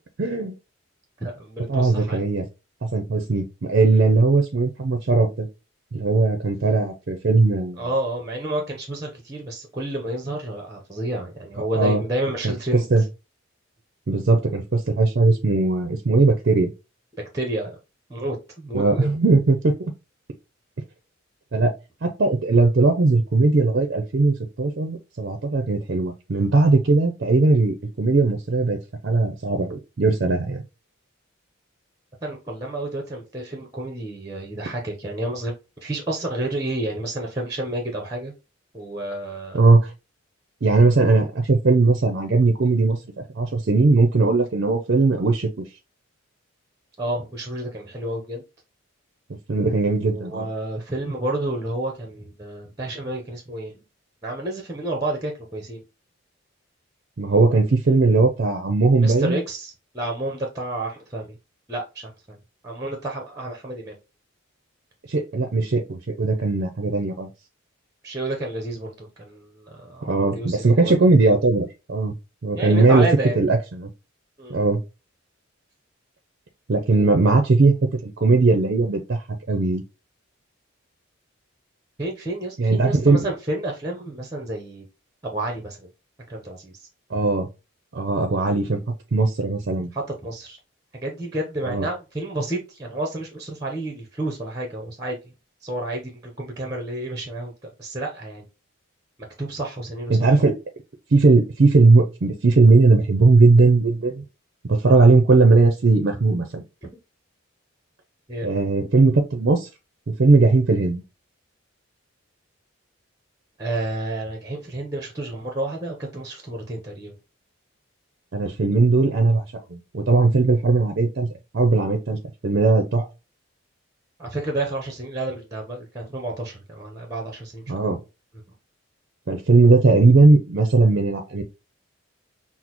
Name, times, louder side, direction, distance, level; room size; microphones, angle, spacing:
voice 1, 0.2-0.5 1.7-2.5 2.8-5.5 5.9-7.8 11.7-12.0 12.4-13.0 14.1-16.7 18.7-19.7 21.5-21.7 22.0-28.8 29.0-30.6 39.5-39.9 40.6-45.7 49.5-50.5 57.2-59.4 65.1-67.3 70.1-72.1 72.4-73.1 73.4-73.9 74.5-74.8 76.7-77.7 78.0-79.2 79.5-79.8 82.6-83.3 87.1-87.5 87.9-88.8 89.1-89.9 91.7-91.9 100.1-100.6 101.1-104.2 104.6-106.6 108.4-109.7 110.1-111.0 118.3-119.4 119.7-121.3 121.5-122.2 122.4-123.1 127.7-128.0 129.3-131.4, right 3 dB, 50° right, 0.5 m, -18 dB
voice 2, 1.2-2.3 7.8-12.8 17.3-17.8 18.1-19.1 32.2-35.5 35.8-38.3 38.7-39.6 47.0-48.4 50.0-53.7 54.2-55.8 59.0-61.4 61.7-62.4 62.6-64.0 68.0-71.0 72.5-73.4 74.4-74.6 76.9-77.1 82.0-84.9 85.2-85.9 86.3-86.9 89.8-90.6 91.0-95.3 95.6-98.5 99.4-100.5 108.3-108.5 113.6-117.1 124.2-127.8, right 1 dB, 15° right, 0.7 m, -30 dB
6.0 x 2.0 x 2.9 m
head